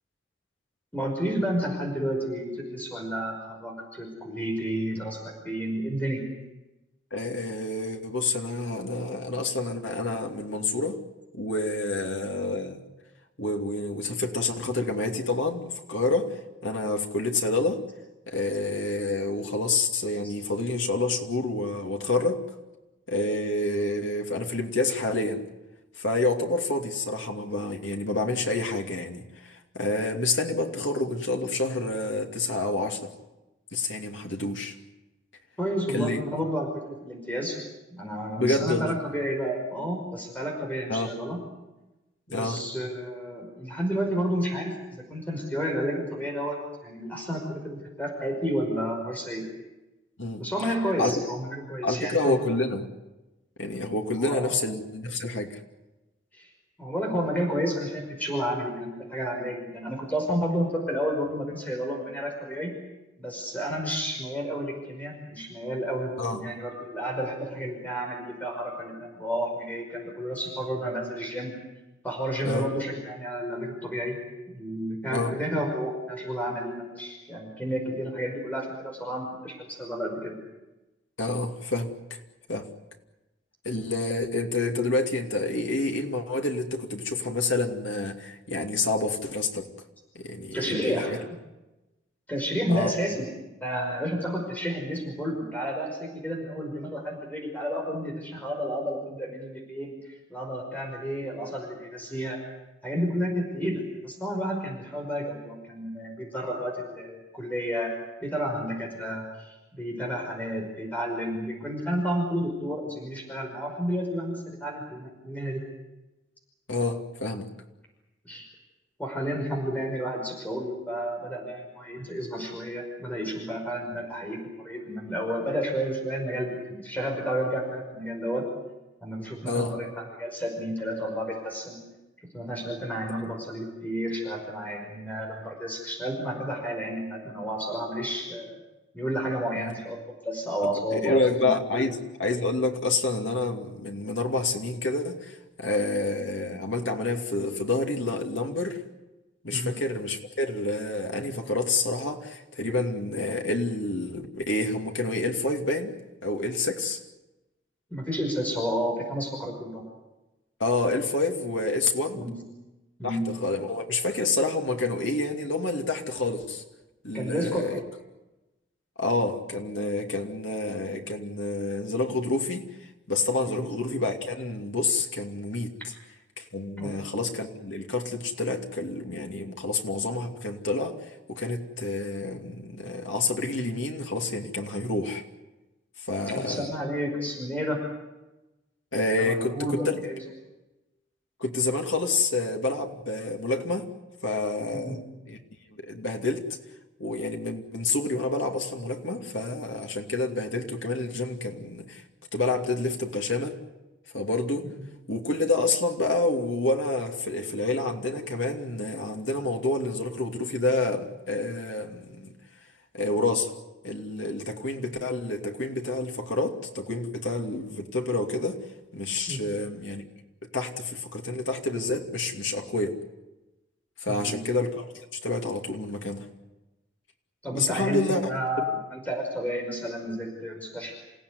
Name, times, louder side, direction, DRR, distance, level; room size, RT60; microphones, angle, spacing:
voice 1, 0.9-6.2 20.2-20.3 35.6-37.6 37.9-41.4 42.3-46.6 46.8-49.4 50.4-52.4 54.2-54.5 56.3-56.5 56.8-62.7 63.2-71.5 72.0-74.2 74.5-80.4 90.5-91.1 92.3-93.3 93.6-100.0 100.3-102.4 102.8-107.9 108.2-115.6 118.2-118.5 119.0-128.4 129.0-131.8 132.3-138.5 138.9-141.9 149.5-149.7 157.9-159.8 162.1-162.3 163.0-163.3 167.1-167.8 173.5-173.7 176.8-176.9 186.3-187.8 189.2-190.2 194.7-195.0 204.7-204.8 219.3-219.4 224.1-224.4 227.4-228.0 228.3-231.0, equal, 10° left, 1 dB, 5.5 m, -31 dB
voice 2, 7.1-11.0 11.3-12.9 13.4-17.8 18.3-22.4 23.1-25.4 26.0-33.1 33.7-34.7 35.9-36.2 38.4-39.0 40.9-41.1 42.3-42.6 50.2-50.4 51.0-51.1 51.8-52.9 53.6-55.6 66.2-66.5 72.4-72.7 75.1-75.4 81.2-82.2 82.5-82.7 83.6-89.7 90.1-91.2 92.7-92.9 116.7-117.5 129.5-129.7 139.5-139.7 140.6-148.8 149.4-155.9 156.2-157.0 160.6-162.2 163.0-166.6 167.0-167.8 169.0-172.6 173.1-175.7 176.4-181.0 181.3-185.2 186.0-186.7 188.9-189.8 191.4-193.8 194.2-195.4 195.7-196.4 197.0-202.0 202.3-203.6 204.1-204.7 205.1-212.3 212.9-213.5 213.8-218.6 218.9-220.0 220.5-223.0 224.0-226.3 227.5-228.2 228.6-228.7, left 2 dB, 85° left, 3 dB, 2.7 m, -28 dB
28.0 x 16.5 x 9.6 m, 1.0 s
head